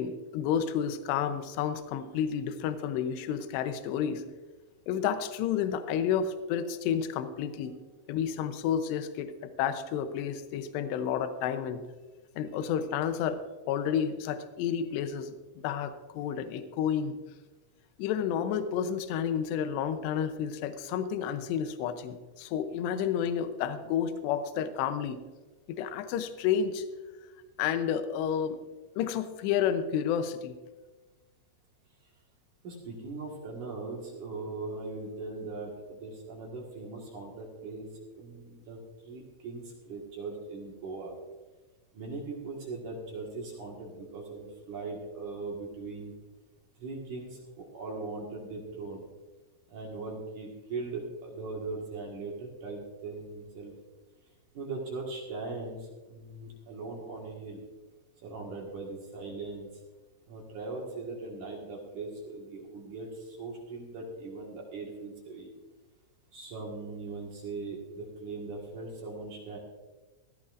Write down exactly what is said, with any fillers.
A ghost who is calm sounds completely different from the usual scary stories. If that's true, then the idea of spirits change completely. Maybe some souls just get attached to a place they spent a lot of time in. And also, tunnels are already such eerie places, dark, cold, and echoing. Even a normal person standing inside a long tunnel feels like something unseen is watching. So imagine knowing that a ghost walks there calmly. It adds a strange and uh, mix of fear and curiosity. So speaking of tunnels, uh, I will tell that there's another famous haunted place in the Three Kings Great Church in Goa. Many people say that church is haunted because of the fight uh, between three kings who all wanted the throne, and one ki- killed the others and later died there himself. You know, the church stands mm, alone on a hill, surrounded by the silence. Uh, travelers say that at night the place uh, ge- would get so still that even the air feels heavy. Some even say they claim they felt someone stand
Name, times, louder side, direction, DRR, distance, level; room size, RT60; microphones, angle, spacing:
voice 1, 0.0-4.3 4.9-7.7 8.1-11.8 12.4-13.4 13.7-15.3 15.6-17.1 18.0-25.2 25.7-26.8 27.6-28.6 29.0-30.6, left 8 dB, 80° left, 9 dB, 2.8 m, -30 dB
voice 2, 32.6-41.1 41.9-46.1 46.8-49.0 49.7-53.7 54.5-57.6 58.2-59.7 60.3-65.5 66.3-69.6, right 3 dB, 55° right, -2 dB, 2.6 m, -40 dB
17.0 x 14.5 x 2.5 m, 1.3 s
omnidirectional pair, 5.3 m